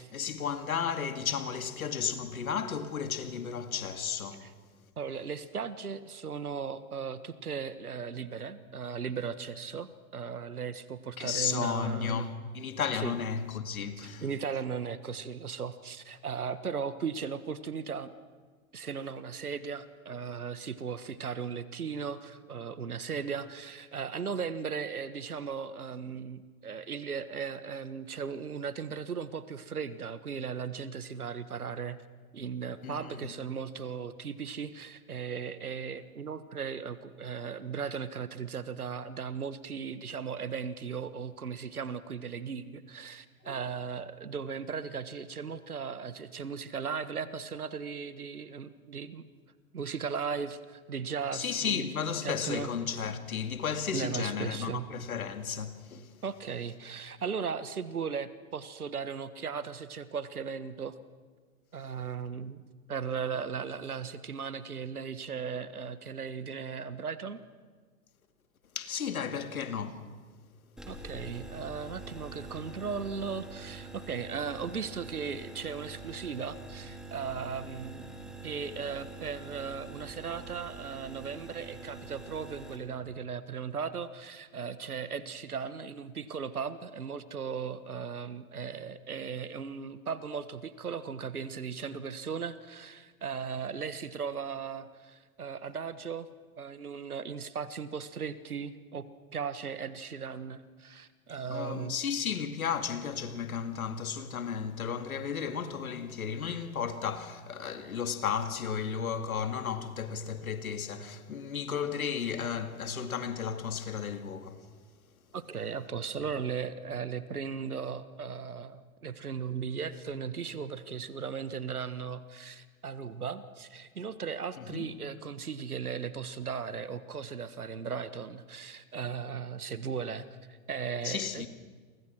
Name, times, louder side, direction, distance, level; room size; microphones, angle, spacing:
voice 1, 0.0-4.4 11.2-14.2 32.8-33.4 43.4-43.6 51.3-56.2 68.7-70.0 101.5-114.7 124.6-124.9 131.0-131.5, left 7 dB, 75° left, 2.3 m, -34 dB
voice 2, 5.0-12.2 12.9-13.1 14.0-18.1 18.7-32.0 32.3-49.2 49.7-51.9 52.2-52.7 53.0-53.1 53.9-54.9 56.2-60.9 61.7-62.6 62.9-67.4 70.9-78.1 78.4-96.3 96.6-99.1 99.3-102.0 115.3-131.5, right 6 dB, 80° right, 1.6 m, -37 dB
sound 1, 70.8-82.8, right 2 dB, ahead, 3.5 m, -45 dB
30.0 x 24.0 x 6.2 m
figure-of-eight pair, 105°, 43 cm